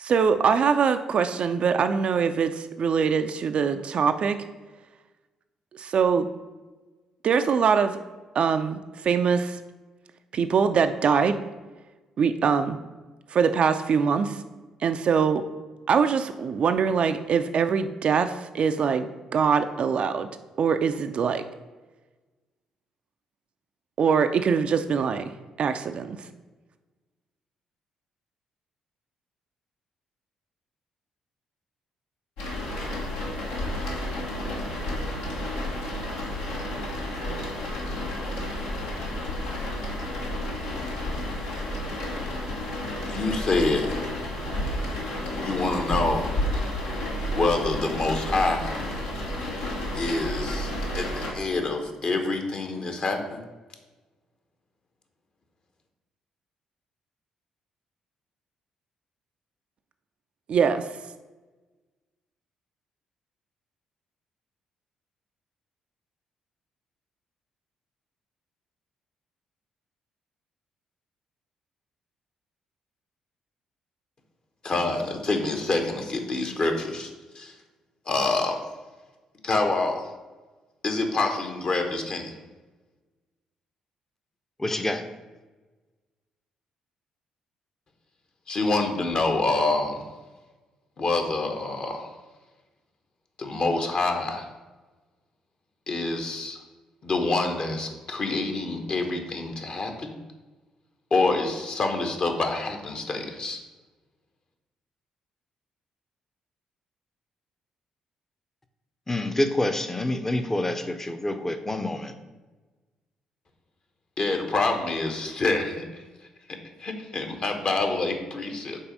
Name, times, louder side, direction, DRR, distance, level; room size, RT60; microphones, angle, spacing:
voice 1, 0.0-4.4 5.7-6.3 7.2-8.0 8.3-9.6 10.3-11.4 12.2-12.8 13.3-14.4 14.8-15.4 15.9-20.3 20.6-21.4 24.0-25.3 25.6-26.3 60.5-60.9, right 6 dB, 45° right, 9 dB, 0.4 m, -23 dB
sound 1, 32.4-51.3, left 1 dB, 70° left, 1.0 m, -31 dB
voice 2, 43.1-44.0 45.4-46.3 47.4-48.8 49.9-53.4 74.6-77.5 78.1-78.6 79.4-80.1 80.8-82.3 88.5-90.1 91.0-92.1 93.4-94.5 95.9-96.6 97.0-100.2 101.1-103.6 114.2-116.0 116.8-118.8, left 3 dB, 40° left, 4 dB, 1.0 m, -26 dB
voice 3, 84.6-85.0 109.1-112.1, left 1 dB, 15° left, 7 dB, 0.6 m, -27 dB
5.4 x 4.1 x 5.1 m, 1.2 s
figure-of-eight pair, 40°, 3 cm